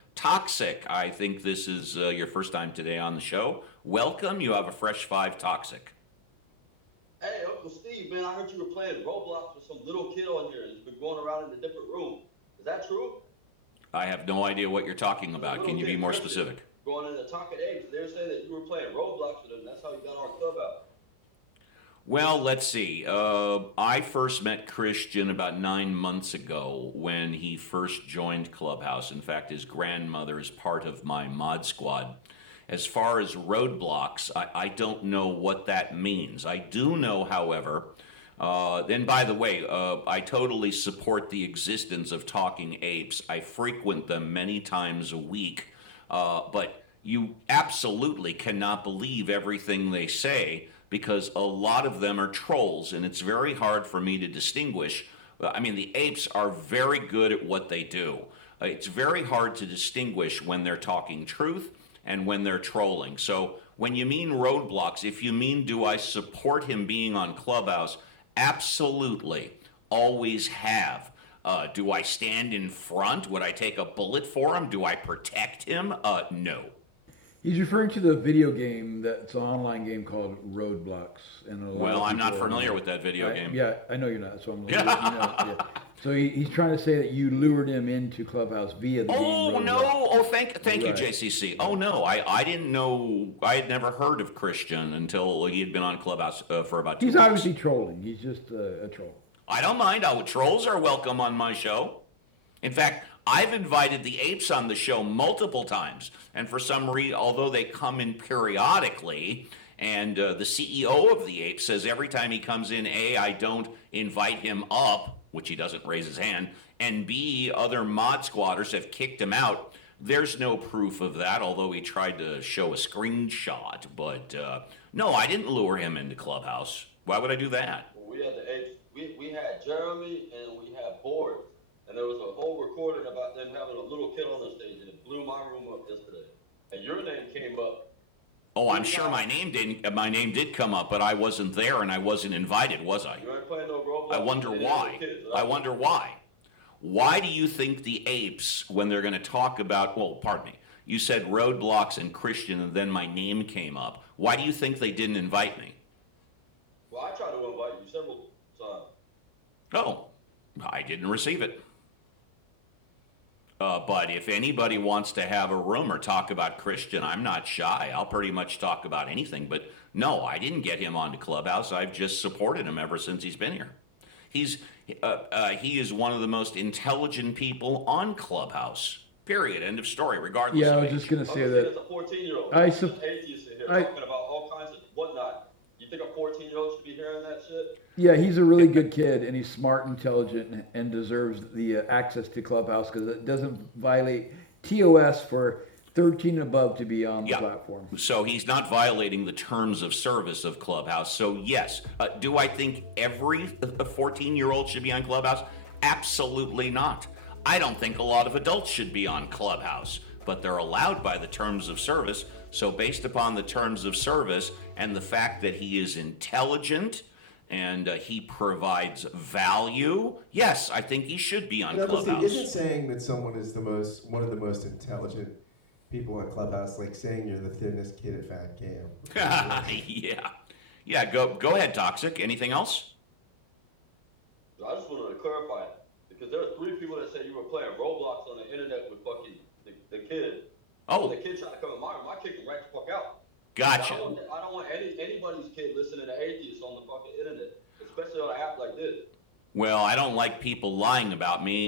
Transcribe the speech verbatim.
Toxic, I think this is uh, your first time today on the show. Welcome. You have a fresh five Toxic. Hey, Uncle Steve, man, I heard you were playing Roblox with some little kid on here and it's been going around in a different room. Is that true? I have no idea what you're talking about. Can you be more specific? Going in the Talking Apes, they're saying that you were playing Roblox with them. That's how you got our club out. Well, let's see. Uh, I first met Christian about nine months ago when he first joined Clubhouse. In fact, his grandmother is part of my mod squad. As far as roadblocks, I, I don't know what that means. I do know, however, uh, and by the way, uh, I totally support the existence of Talking Apes. I frequent them many times a week, uh, but you absolutely cannot believe everything they say, because a lot of them are trolls, and it's very hard for me to distinguish. I mean, the apes are very good at what they do. Uh, it's very hard to distinguish when they're talking truth and when they're trolling. So when you mean roadblocks, if you mean do I support him being on Clubhouse, absolutely, always have. Uh, do I stand in front? Would I take a bullet for him? Do I protect him? Uh, no. He's referring to the video game that's an online game called Roadblocks. And a lot well, I'm not familiar with that video I, game. Yeah, I know you're not, so I'm like, yeah. You know, yeah. So he, he's trying to say that you lured him into Clubhouse via the oh, game. Oh, no. Oh, thank thank right. you, J C C. Oh, no. I, I didn't know. I had never heard of Christian until he had been on Clubhouse uh, for about two He's weeks. Obviously trolling. He's just uh, a troll. I don't mind. Oh, trolls are welcome on my show. In fact, I've invited the apes on the show multiple times, and for some reason, although they come in periodically, and uh, the C E O of the apes says every time he comes in, A, I don't invite him up, which he doesn't raise his hand, and B, other mod squatters have kicked him out. There's no proof of that, although he tried to show a screenshot. But uh, no, I didn't lure him into Clubhouse. Why would I do that? Well, we had the apes. We, we had Jeremy and we had Board. And there was a whole recording about them having a little kid on the stage, and it blew my room up yesterday. And your name came up. Oh, I'm sure my name didn't. My name did come up, but I wasn't there, and I wasn't invited, was I? You weren't playing no Roblox. I wonder why. Kids, I wonder why. Why do you think the apes, when they're going to talk about? Well, pardon me. You said Roadblocks and Christian, and then my name came up. Why do you think they didn't invite me? Well, I tried to invite you several times. Oh, I didn't receive it. Uh, but if anybody wants to have a room or talk about Christian, I'm not shy. I'll pretty much talk about anything. But no, I didn't get him onto Clubhouse. I've just supported him ever since he's been here. He's uh, uh, he is one of the most intelligent people on Clubhouse. Period. End of story. Regardless. Yeah, of I was age. just going to say that. As a fourteen-year-old, I su- atheist in here I, talking about all kinds of whatnot. You think a fourteen-year-old should be hearing that shit? Yeah, he's a really good kid, and he's smart, intelligent, and deserves the uh, access to Clubhouse because it doesn't violate T O S for thirteen and above to be on the yeah. platform. So he's not violating the terms of service of Clubhouse. So yes, uh, do I think every fourteen-year-old should be on Clubhouse? Absolutely not. I don't think a lot of adults should be on Clubhouse, but they're allowed by the terms of service. So based upon the terms of service and the fact that he is intelligent and uh, he provides value, yes, I think he should be on Clubhouse. Isn't saying that someone is the most one of the most intelligent people on Clubhouse like saying you're the thinnest kid at Fat Camp? yeah. Yeah, go go ahead, Toxic. Anything else? I just wanted to clarify it because there are three people that say you were playing Roblox on the internet with fucking the, the kid. Oh. The kid tried to come in my room. I kicked him right the fuck out. Gotcha. I don't want, I don't want any, anybody's kid listening to atheists on the fucking internet, especially on an app like this. Well, I don't like people lying about me.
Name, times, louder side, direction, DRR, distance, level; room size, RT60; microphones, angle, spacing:
voice 1, 0.2-5.8 13.9-16.5 22.1-46.7 47.0-61.7 62.1-63.5 63.8-69.5 69.9-76.7 81.7-83.6 84.7-86.1 86.5-86.6 89.1-97.5 99.5-101.9 102.6-127.8 138.6-143.2 144.1-145.0 145.3-146.2 146.8-155.7 159.7-160.0 160.6-161.5 163.6-173.7 174.1-179.0 179.3-180.6 188.6-188.7 197.3-197.4 197.9-222.4 229.1-230.3 230.7-232.8 240.9-241.1 243.6-244.2 249.5-251.6, left 5 dB, 60° left, 9 dB, 1.9 m, -28 dB
voice 2, 7.2-12.2 12.6-13.1 15.3-16.4 16.9-20.8 127.9-131.4 131.9-136.3 136.7-137.8 138.7-139.2 143.1-145.5 156.9-158.2 158.6-158.8 181.3-182.5 182.8-185.5 185.8-187.7 234.6-235.7 236.2-239.4 239.6-240.4 240.9-243.1 243.8-247.5 247.8-249.0, right 2 dB, 85° right, 4 dB, 6.3 m, -35 dB
voice 3, 77.4-82.8 83.2-85.5 86.0-89.9 90.7-91.1 91.6-91.8 97.0-99.1 180.5-181.6 182.5-182.9 183.7-183.9 188.0-195.6 195.9-197.8, left 1 dB, 5° left, 6 dB, 1.1 m, -25 dB
sound 1, 201.3-215.7, left 2 dB, 75° left, 5.5 m, -43 dB
voice 4, 221.7-225.3 225.9-228.9 229.2-229.8, left 1 dB, 30° left, 3 dB, 5.3 m, -31 dB
26.0 x 16.5 x 2.8 m, 0.37 s
omnidirectional pair, 2.3 m